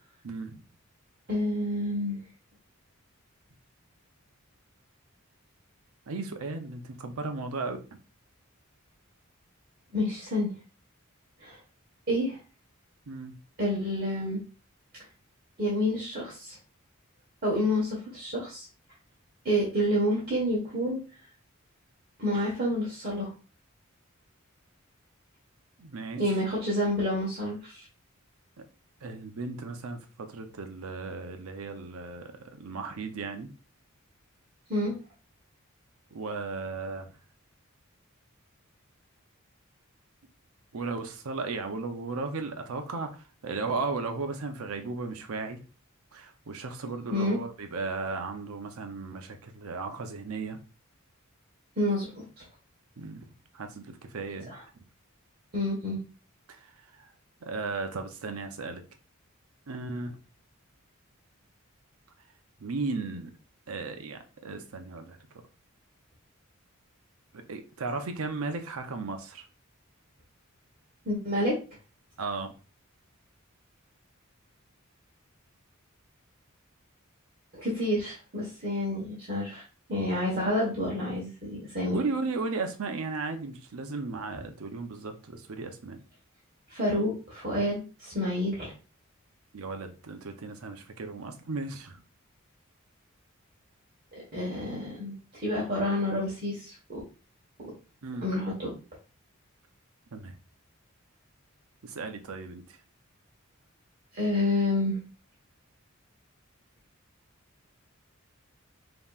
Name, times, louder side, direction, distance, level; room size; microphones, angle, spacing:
voice 1, 0.2-0.6 6.1-7.8 13.1-13.3 25.8-26.4 28.6-28.7 29.0-33.5 36.1-37.1 40.7-45.6 46.1-50.6 53.0-54.5 56.5-57.1 57.4-58.8 59.7-60.2 62.6-63.3 63.7-65.2 67.3-69.5 72.2-72.5 81.9-86.0 89.5-92.0 98.0-98.3 100.1-100.4 101.8-102.8, right 3 dB, 90° right, 0.6 m, -35 dB
voice 2, 1.3-2.2 9.9-10.5 11.4-11.6 12.1-12.4 13.6-14.4 15.6-16.6 17.4-18.7 19.4-21.0 22.2-23.3 26.2-27.8 34.7-34.9 47.1-47.4 51.8-52.4 54.5-54.6 55.5-56.0 71.0-71.6 77.5-79.6 79.9-82.0 86.7-88.7 94.1-97.0 97.6-97.7 98.2-98.7 104.1-105.0, left 1 dB, 45° right, 1.3 m, -29 dB
5.4 x 2.9 x 2.4 m
head